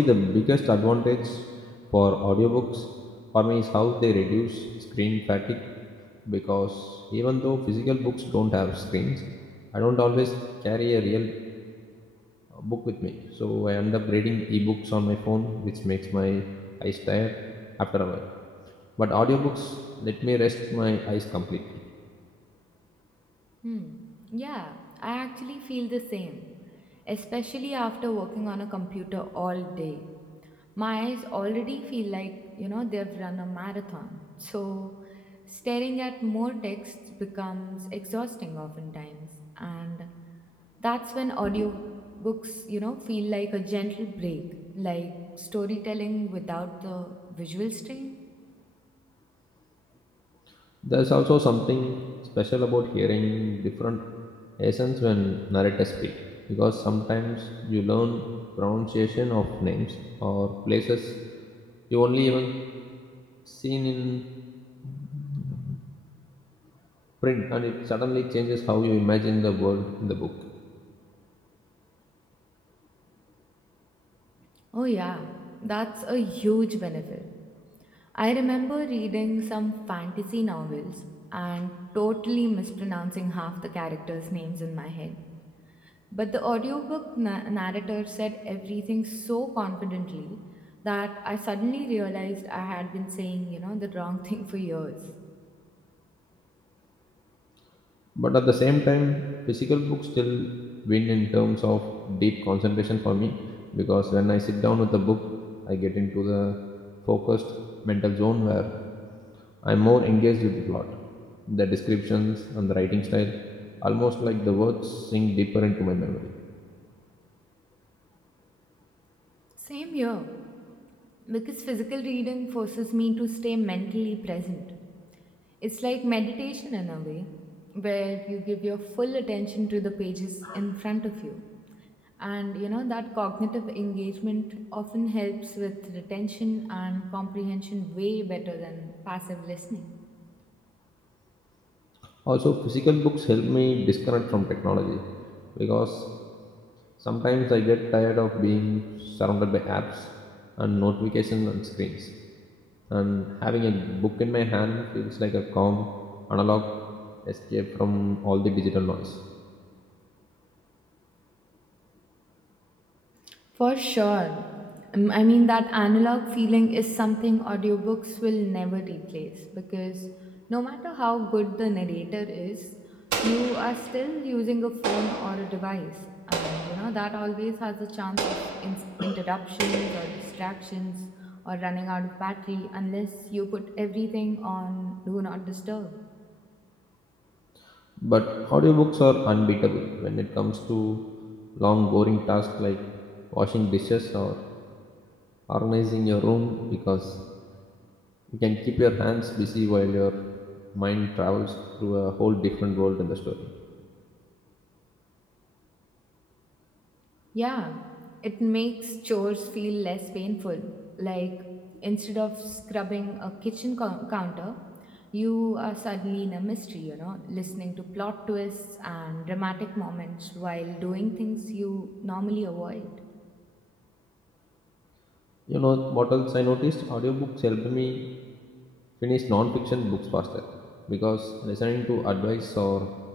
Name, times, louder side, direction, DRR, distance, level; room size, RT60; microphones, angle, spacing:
voice 1, 0.0-1.4 1.9-2.9 3.3-5.6 6.3-9.2 9.7-10.3 10.6-11.3 12.5-16.4 16.8-17.3 17.8-18.2 19.0-21.6 50.8-52.0 52.4-54.0 54.6-56.1 56.5-58.3 58.6-61.1 61.9-62.5 63.5-64.2 64.8-65.8 67.2-70.3 98.2-100.5 100.8-103.3 103.7-105.2 105.7-106.6 107.1-107.4 107.8-108.7 109.6-110.8 111.5-113.3 113.8-116.3 130.4-130.6 142.3-145.0 145.6-146.1 147.0-150.1 150.6-152.1 152.9-155.9 156.3-156.6 157.3-159.2 179.0-179.2 187.6-191.0 191.6-192.8 193.3-194.4 195.5-197.2 198.4-200.1 200.7-203.3 225.5-228.1 229.0-230.3 230.9-232.9, left 2 dB, 15° left, 5 dB, 0.9 m, -24 dB
voice 2, 23.6-23.9 24.3-24.7 25.0-26.4 27.1-30.0 30.8-32.3 32.6-34.9 35.5-39.3 39.6-40.1 40.8-41.8 42.2-44.4 44.7-45.1 45.4-48.1 74.7-75.3 75.6-77.2 78.1-81.0 81.3-85.2 86.1-90.4 90.8-94.9 119.6-120.3 121.3-124.6 125.6-127.3 127.7-131.4 132.2-134.5 134.7-139.9 163.6-164.4 164.9-170.1 170.5-172.7 173.2-176.0 176.3-178.4 178.6-180.9 181.4-185.9 207.3-207.8 208.2-210.7 211.0-211.3 211.7-214.6 215.1-222.9, equal, 5° right, 5 dB, 1.5 m, -29 dB
Explosion, 173.1-174.0 174.8-175.4 176.3-176.8 178.2-178.7 179.6-180.5, right 4 dB, 80° right, 3.3 m, -30 dB
27.0 x 13.0 x 3.6 m, 2.2 s
cardioid pair, 90°, 30 cm